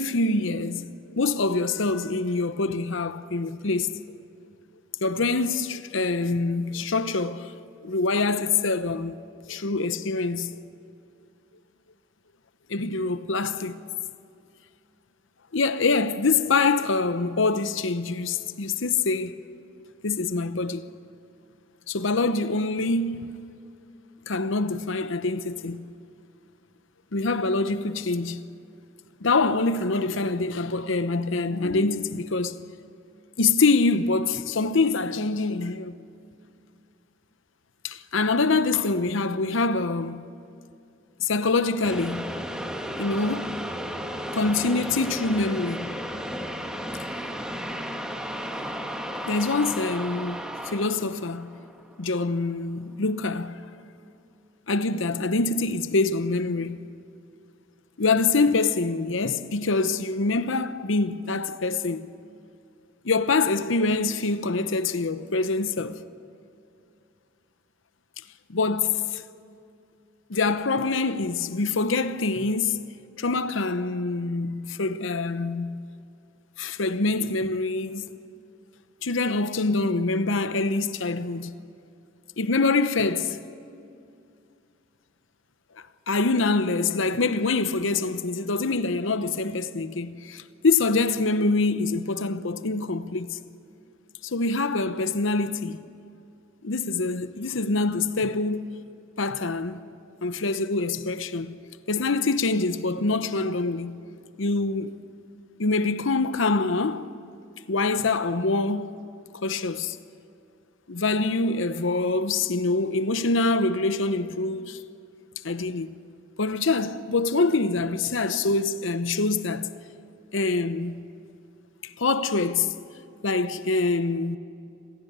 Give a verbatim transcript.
few years, most of your cells in your body have been replaced. Your brain's um, structure rewires itself um, through experience, maybe neuroplastics. Yeah, yeah. Despite um, all these changes, you, s- you still say, "This is my body." So biology only cannot define identity. We have biological change. That one only cannot define ident- abo- um, ad- um, identity because it's still you, but some things are changing in you. And another this thing we have, we have um, psychologically, you know, continuity through memory. There's once um, philosopher John Luca argued that identity is based on memory. You are the same person, yes, because you remember being that person. Your past experience feel connected to your present self. But their problem is we forget things. Trauma can frag- um, fragment memories. Children often don't remember early childhood. If memory fades, are you now less? Like maybe when you forget something, it doesn't mean that you're not the same person again. This suggests memory is important but incomplete. So we have a personality. This is a this is not the stable pattern and flexible expression. Personality changes but not randomly. You you may become calmer, wiser or more cautious. Value evolves, you know, emotional regulation improves ideally. But Richard, but one thing is that research shows um, shows that um, all traits like um,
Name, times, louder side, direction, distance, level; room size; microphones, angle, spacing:
voice 1, 0.0-4.0 5.0-7.5 7.8-9.2 9.5-10.6 12.7-13.8 15.5-19.4 20.0-20.8 21.9-23.5 24.3-25.9 27.1-28.5 29.2-32.6 33.4-35.9 37.8-40.3 41.2-42.4 43.0-43.6 44.3-45.9 49.2-51.6 52.0-53.6 54.7-56.9 58.0-62.1 63.0-66.0 68.5-69.2 70.3-72.9 73.2-75.8 76.6-78.1 79.0-81.6 82.4-83.4 86.1-93.4 94.2-95.8 96.6-98.7 99.2-99.8 100.2-101.6 101.9-104.0 104.4-104.9 105.6-107.1 107.7-108.9 109.4-110.0 110.9-114.8 115.4-115.9 116.4-119.7 120.3-121.1 121.8-122.7 123.2-124.4, left 3 dB, 70° left, 0.9 m, -25 dB
Solar Wind, 41.8-52.1, equal, 5° right, 1.3 m, -34 dB
26.5 x 16.5 x 8.7 m
head